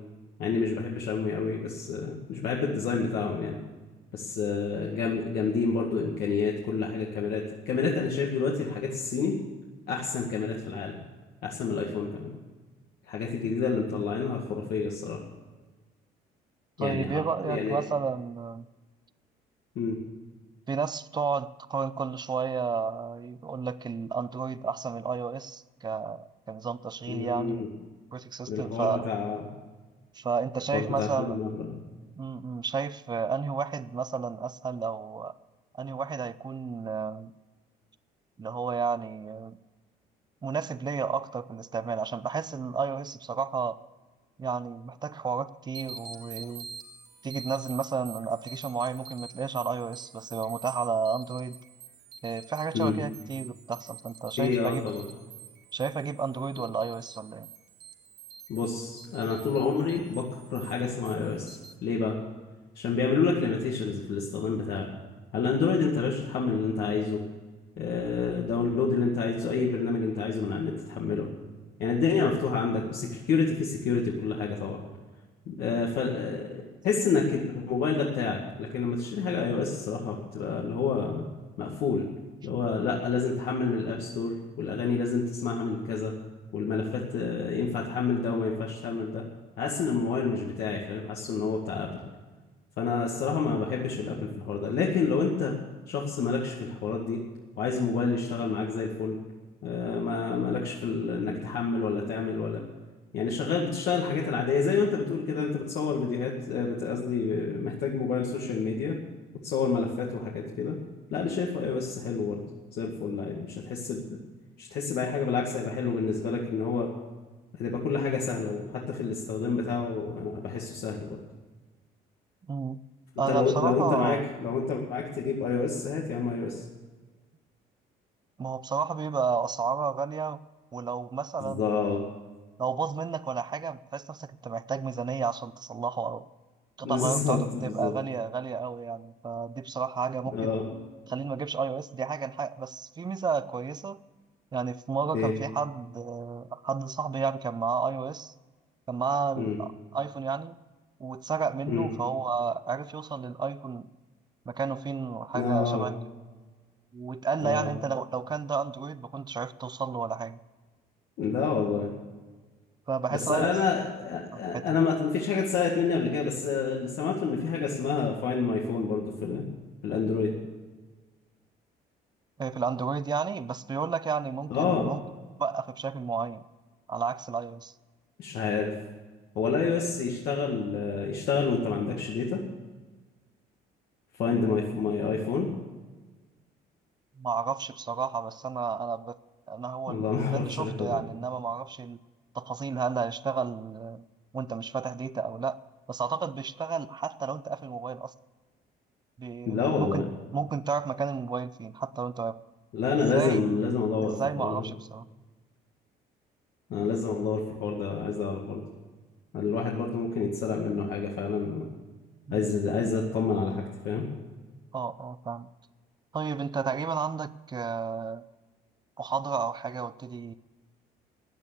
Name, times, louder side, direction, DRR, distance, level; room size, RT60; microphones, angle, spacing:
voice 1, 0.4-3.6 4.1-9.4 9.9-11.0 11.4-12.3 13.1-15.2 16.8-17.8 19.8-20.0 27.1-27.7 28.5-29.4 30.7-31.8 52.7-53.0 54.4-55.0 56.6-56.7 58.5-62.1 62.8-64.9 65.3-67.2 67.8-71.3 71.8-74.8 75.5-81.3 81.6-82.1 82.4-86.1 86.5-89.3 89.6-92.0 92.8-95.6 95.9-97.2 97.6-99.2 99.6-102.6 103.1-109.0 109.4-110.8 111.1-112.4 112.7-114.2 114.6-116.9 117.5-121.2 123.3-126.6 131.4-132.0 136.8-137.9 140.3-140.8 145.1-145.3 149.4-149.6 151.7-151.9 155.3-155.9 157.4-157.7 161.2-162.0 163.1-169.4 169.8-170.4 174.5-174.9 178.2-178.7 179.4-182.4 184.1-185.5 189.9-191.0 199.5-200.1 202.7-204.6 206.7-208.6 209.3-211.7 212.3-214.1, left 5 dB, 70° left, -2 dB, 2.0 m, -29 dB
voice 2, 16.8-18.7 20.7-27.6 28.1-29.1 30.1-31.4 32.2-35.3 35.8-37.3 38.4-39.6 40.4-43.8 44.4-46.7 47.2-51.6 52.2-54.8 55.7-57.5 122.4-122.8 123.2-124.3 128.4-130.4 130.7-132.0 132.6-136.3 136.8-140.4 141.1-144.0 144.5-148.3 148.9-150.6 151.0-153.9 154.5-155.9 156.9-160.4 162.9-163.6 164.3-164.8 172.4-175.0 175.4-176.4 176.9-177.7 184.3-184.6 187.2-189.2 189.5-192.0 192.3-194.0 194.3-195.6 195.9-198.1 199.2-200.0 200.3-202.4 203.1-203.4 204.0-205.0 212.3-212.5 214.7-215.5 216.1-218.2 219.0-220.3, right 5 dB, 25° right, 17 dB, 0.5 m, -32 dB
sound 1, 45.7-61.7, right 7 dB, 70° right, 1.6 m, -47 dB
15.5 x 9.6 x 6.8 m, 1.3 s
cardioid pair, 110°, 17 cm